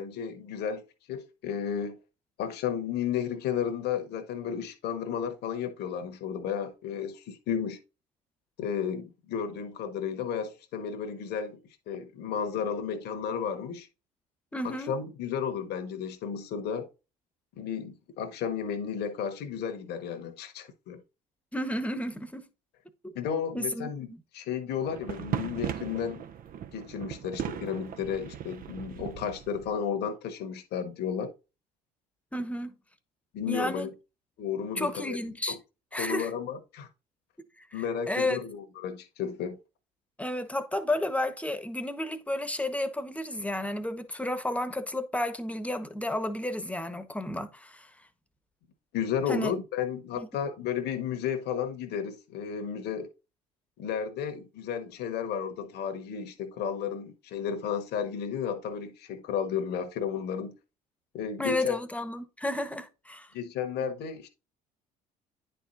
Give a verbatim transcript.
Bence güzel fikir. Ee, akşam Nil Nehri kenarında zaten böyle ışıklandırmalar falan yapıyorlarmış orada. Bayağı e, süslüymüş. Ee, gördüğüm kadarıyla bayağı süslemeli böyle güzel işte manzaralı mekanlar varmış. Hı hı. Akşam güzel olur bence de işte Mısır'da bir akşam yemeğiyle karşı güzel gider yani açıkçası. Bir de o mesela Kesin. şey diyorlar ya böyle Nil Nehri'nden geçirmişler işte piramitlere işte o taşları falan oradan taşımışlar diyorlar. Hı hı. Bilmiyorum Yani hani doğru mudur çok tabii. ilginç. Çok konu var ama merak ediyorum Evet. onları açıkçası. Evet, hatta böyle belki günübirlik böyle şey de yapabiliriz yani. Hani böyle bir tura falan katılıp belki bilgi al- de alabiliriz yani o konuda. Güzel Hani olur. Ben hatta böyle bir müzeye falan gideriz. Ee, müzelerde güzel şeyler var orada tarihi işte kralların şeyleri falan sergileniyor. Hatta böyle şey kral diyorum ya firavunların. Ee, evet, geçen evet, anladım. geçenlerde işte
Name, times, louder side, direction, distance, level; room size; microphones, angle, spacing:
voice 1, 0.0-2.0 2.4-7.8 8.6-11.6 11.9-13.9 14.6-16.9 17.6-21.0 23.1-24.1 24.3-26.2 26.7-31.3 33.3-33.9 34.4-35.2 35.5-35.6 35.9-36.9 37.7-39.6 48.9-53.1 53.8-60.5 61.1-61.8 63.3-64.3, left 7 dB, 60° left, 1.2 m, -33 dB
voice 2, 14.5-14.9 21.5-22.4 23.0-24.2 32.3-32.8 33.5-33.9 34.8-35.6 35.9-36.3 37.6-38.4 40.2-47.9 49.3-49.5 50.2-50.3 61.4-63.3 63.8-63.9, left 1 dB, 5° left, 1.1 m, -32 dB
sound 1, 24.8-29.8, right 9 dB, 50° right, 0.7 m, -38 dB
9.9 x 4.4 x 2.6 m
hypercardioid pair, 60°, 19 cm